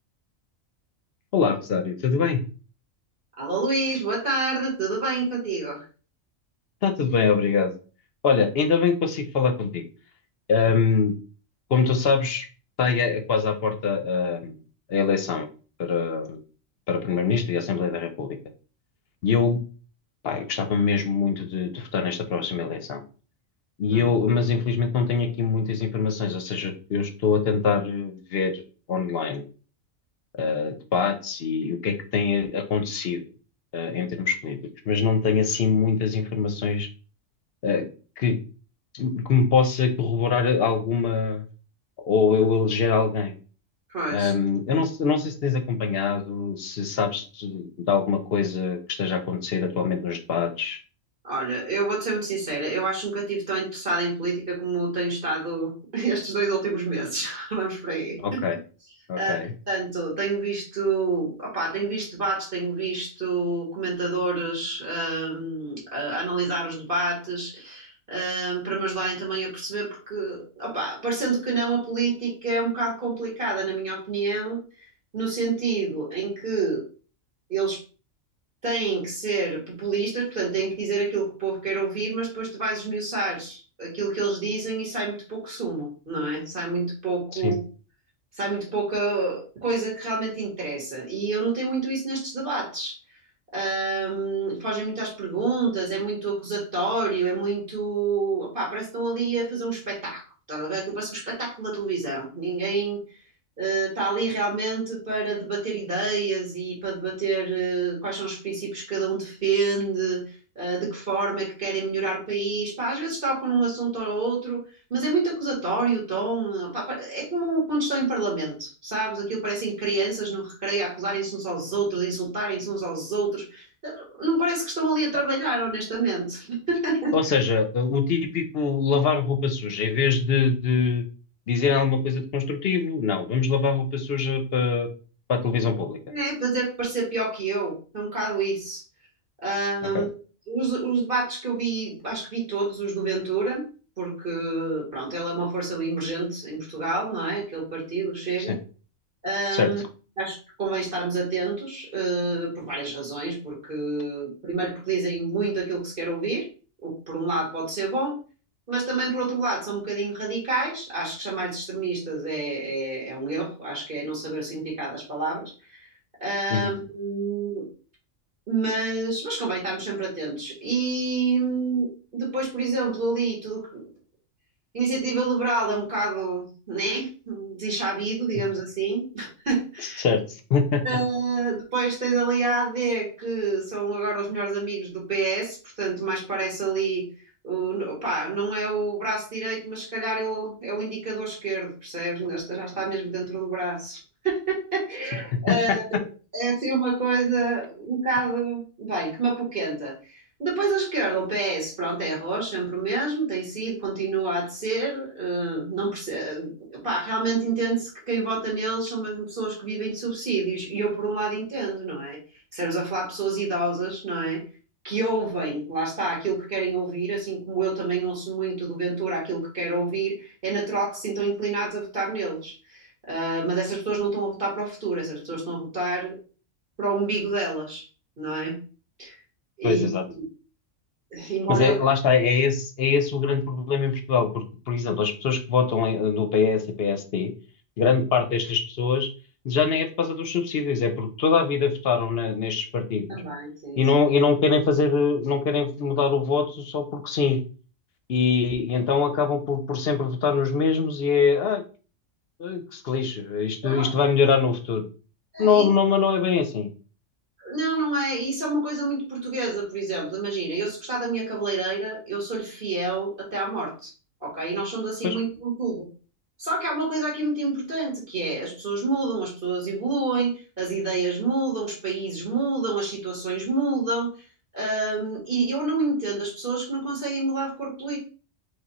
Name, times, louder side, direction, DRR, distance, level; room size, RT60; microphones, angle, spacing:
voice 1, 1.3-2.4 6.8-7.7 8.2-9.8 10.5-11.1 11.7-12.5 12.8-14.5 14.9-15.5 15.8-16.4 16.9-18.4 19.2-19.6 20.2-23.0 23.8-28.6 28.9-29.5 30.4-33.2 33.7-34.6 34.9-36.9 37.6-37.9 38.2-38.4 38.9-41.5 42.0-43.3 44.1-50.8 58.2-58.6 59.1-59.5 87.3-87.5 127.1-131.1 131.5-134.9 135.3-136.0 139.9-140.0 149.5-149.7 166.5-166.6 180.0-180.2 180.5-181.0 195.5-195.6 229.6-230.0 231.5-237.3 237.8-239.1 239.4-243.2 243.8-247.4 248.1-251.6 252.4-254.8 255.4-256.7 265.0-265.2, left 5 dB, 60° left, 6 dB, 0.8 m, -23 dB
voice 2, 3.4-5.8 10.6-10.7 23.9-24.0 43.9-44.3 51.2-58.4 59.1-59.4 59.7-76.8 77.5-77.8 78.6-87.6 88.3-93.0 93.5-100.2 100.5-103.0 103.6-114.6 114.9-127.1 136.1-138.8 139.4-140.1 140.5-143.6 144.0-148.6 149.2-149.8 150.2-156.5 156.8-158.2 158.7-165.9 166.2-167.6 168.5-173.9 174.7-180.1 180.8-187.1 187.4-194.0 194.2-196.0 196.3-212.2 212.5-214.4 214.8-226.2 226.8-227.9 228.2-228.6 229.0-229.2 229.6-230.2 231.1-231.9 243.1-243.8 253.6-253.9 255.3-255.7 257.4-263.9 264.2-265.8 266.4-274.1 274.5-278.0, right 3 dB, 45° right, -3 dB, 2.0 m, -28 dB
4.8 x 2.3 x 4.1 m, 0.36 s
omnidirectional pair, 1.3 m